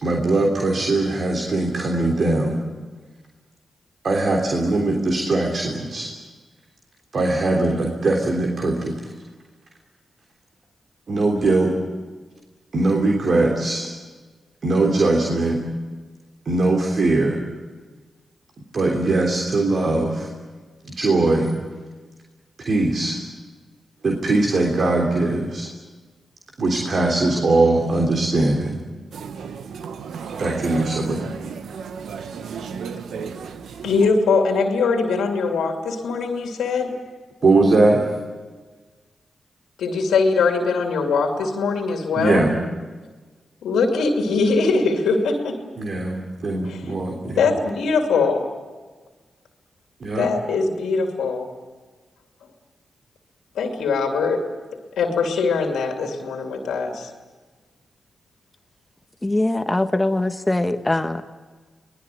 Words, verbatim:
My blood pressure has been coming down. I have to limit distractions by having a definite purpose. No guilt, no regrets, no judgment, no fear, but yes to love, joy, peace, the peace that God gives, which passes all understanding. Back to you, Sabrina. Beautiful. And have you already been on your walk this morning, you said? What was that? Did you say you'd already been on your walk this morning as well? Yeah. Look at you. yeah, then, well, yeah. That's beautiful. Yeah. That is beautiful. Thank you, Albert, and for sharing that this morning with us. Yeah, Albert, I want to say, uh,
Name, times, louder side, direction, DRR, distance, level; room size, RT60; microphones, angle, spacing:
voice 1, 0.0-2.6 4.0-6.1 7.1-9.0 11.1-11.7 12.7-13.9 14.6-15.6 16.5-17.4 18.7-20.3 20.8-21.5 22.7-23.2 24.0-25.7 26.6-28.8 30.4-31.2 37.4-38.0 42.2-42.5 45.8-47.4 50.0-50.3, right 2 dB, 60° right, 1 dB, 3.4 m, -20 dB
sound 1, 29.1-34.1, right 6 dB, 80° right, 1.2 m, -34 dB
voice 2, 33.8-37.0 39.8-42.5 43.6-45.6 46.6-46.9 47.3-48.5 50.1-51.5 53.5-54.4 55.0-57.1, left 4 dB, 85° left, 3 dB, 2.6 m, -21 dB
voice 3, 59.2-61.2, left 1 dB, 20° left, 8 dB, 1.5 m, -22 dB
25.0 x 19.5 x 9.2 m, 1.3 s
supercardioid pair, 40°, 0 cm